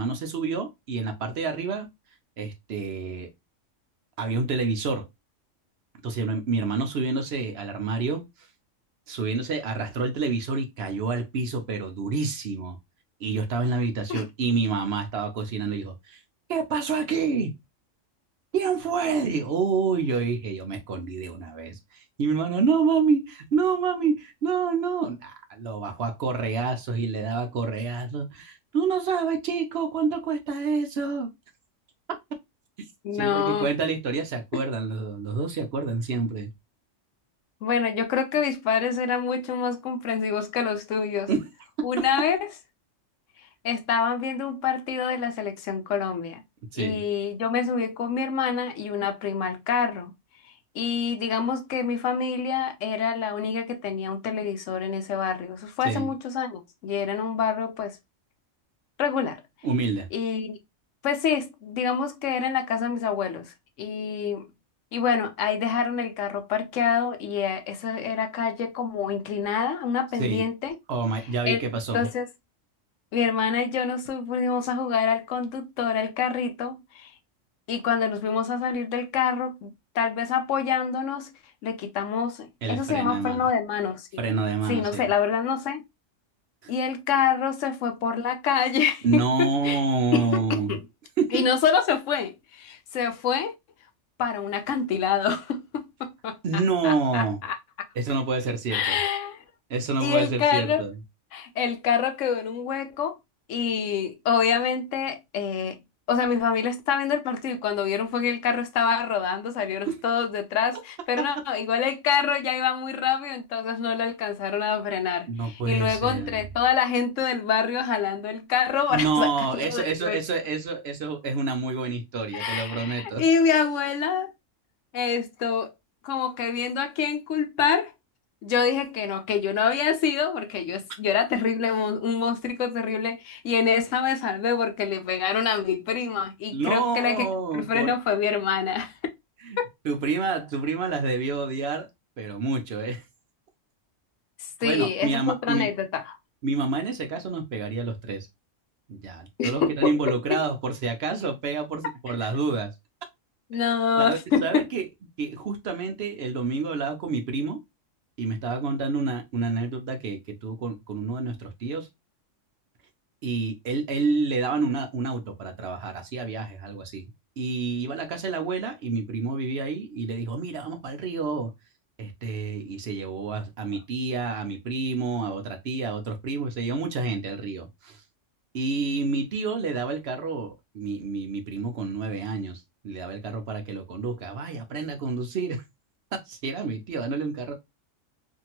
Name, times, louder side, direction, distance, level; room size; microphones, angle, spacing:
voice 1, 0.0-1.9 2.4-3.3 4.2-5.1 6.0-8.2 9.1-12.8 13.2-16.2 16.5-17.5 18.5-31.3 33.1-36.5 41.3-41.5 41.8-42.1 46.7-47.0 55.8-56.1 59.6-60.1 70.2-70.4 70.9-72.1 82.6-83.5 84.2-85.0 86.6-86.7 89.0-90.7 91.2-91.4 96.4-97.4 98.0-99.0 99.7-100.9 109.8-110.0 111.2-111.3 115.3-116.4 118.9-123.2 136.5-137.9 139.4-139.6 139.8-141.9 142.2-143.0 144.6-145.7 146.4-148.3 148.9-152.7 154.0-154.9 155.2-157.6 158.2-161.9 163.2-167.0 167.4-171.5 172.0-178.0 178.5-185.6 186.3-187.5, right 4 dB, 60° right, 0.8 m, -28 dB
voice 2, 33.0-33.7 37.6-41.3 41.8-42.5 43.6-46.4 46.8-50.1 50.7-58.0 59.0-59.4 60.1-60.6 61.0-64.5 64.9-70.7 71.5-71.6 71.9-72.3 73.1-77.1 77.7-81.3 81.6-84.2 84.7-85.8 86.7-89.8 90.1-90.8 91.3-93.5 94.2-96.4 96.8-97.6 98.7-99.4 100.0-100.8 101.3-103.2 103.5-105.8 106.1-120.2 122.3-124.3 124.9-125.7 126.0-127.9 128.4-137.3 137.5-138.9 139.6-139.7 144.6-146.0 149.4-150.4 153.5-154.6, left 7 dB, 80° left, 1.0 m, -26 dB
2.8 x 2.6 x 2.8 m
omnidirectional pair, 1.3 m